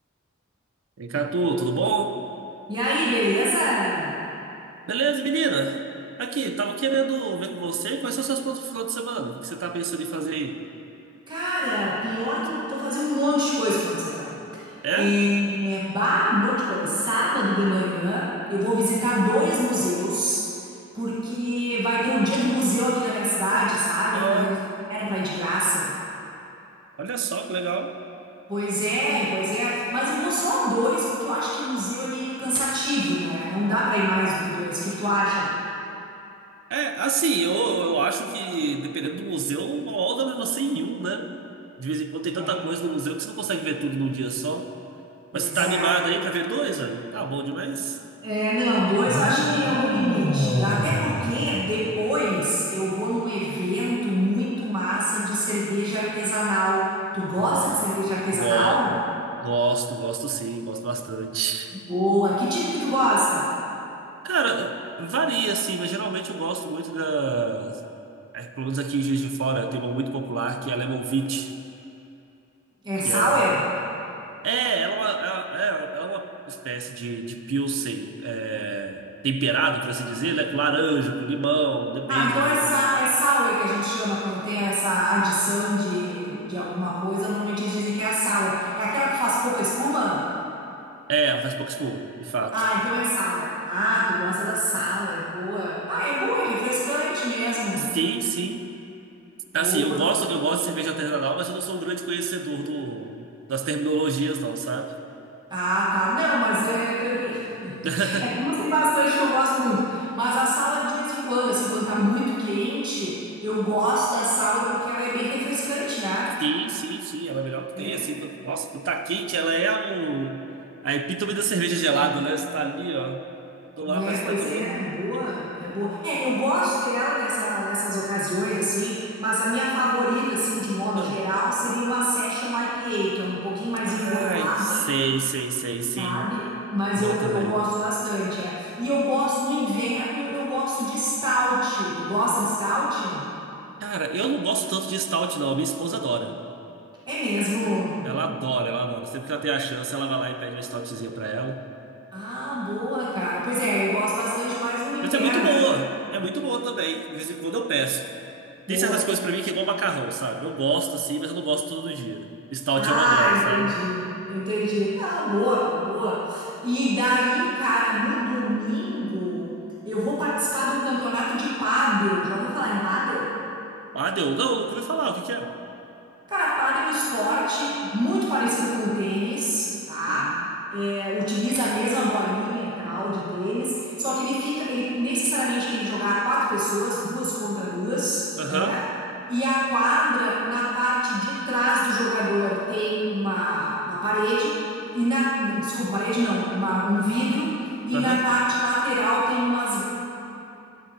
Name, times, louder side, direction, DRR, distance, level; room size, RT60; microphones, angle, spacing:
voice 1, 1.0-2.2 4.9-5.8 6.2-10.6 14.8-15.2 24.1-24.6 27.0-28.0 36.7-41.3 41.8-44.7 45.3-48.0 57.4-57.8 58.3-58.8 59.4-61.7 64.2-67.8 68.3-71.5 73.0-73.5 74.4-82.7 91.1-92.6 97.9-98.7 99.5-105.0 107.8-108.3 116.4-120.4 120.8-123.3 123.8-124.9 130.9-131.3 133.9-136.2 136.9-137.6 143.8-146.4 148.0-151.7 155.0-158.0 158.7-163.7 173.9-175.5 180.1-180.5 188.4-188.8 197.9-198.3, right 4 dB, 70° right, 7 dB, 0.5 m, -26 dB
voice 2, 2.7-4.1 11.3-20.4 20.9-24.6 24.9-25.9 28.5-35.5 42.3-42.5 45.3-45.9 48.2-58.9 61.9-63.5 72.8-73.6 82.1-90.2 92.5-97.9 99.6-100.1 105.5-116.3 117.7-118.1 123.8-134.8 136.0-143.2 147.1-148.1 152.1-155.6 158.7-159.0 162.8-169.5 169.8-173.3 176.3-180.4 180.7-188.8 189.3-194.6 194.9-197.6 197.9-199.8, equal, 20° right, -8 dB, 1.2 m, -25 dB
sound 1, 49.1-52.2, left 1 dB, 30° left, 0.8 m, -26 dB
11.0 x 6.2 x 2.7 m, 2.8 s
head